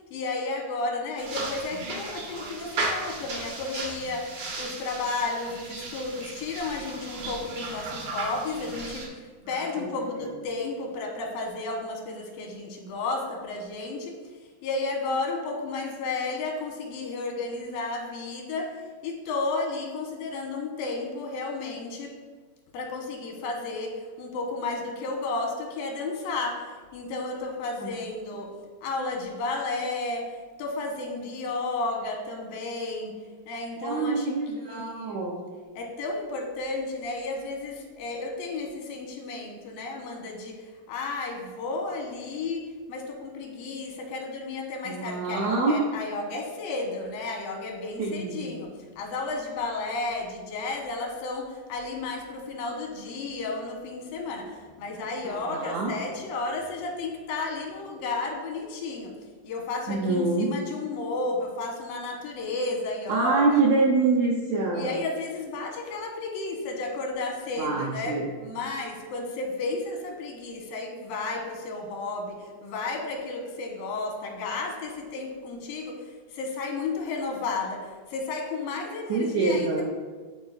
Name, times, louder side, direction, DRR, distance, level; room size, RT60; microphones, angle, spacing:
voice 1, 0.1-22.1 22.7-28.5 28.8-33.1 33.5-34.3 34.6-35.3 35.8-59.1 59.4-63.6 64.7-79.8, left 3 dB, 90° left, 0 dB, 2.7 m, -33 dB
sound 1, 1.2-9.1, right 2 dB, 65° right, 1.4 m, -35 dB
voice 2, 9.5-10.3 27.8-27.9 33.8-35.3 44.8-45.7 48.0-48.5 55.2-55.9 59.9-60.5 63.1-64.9 67.6-68.3 79.1-79.8, right 3 dB, 85° right, -3 dB, 1.5 m, -26 dB
10.5 x 4.3 x 2.4 m, 1.4 s
omnidirectional pair, 3.9 m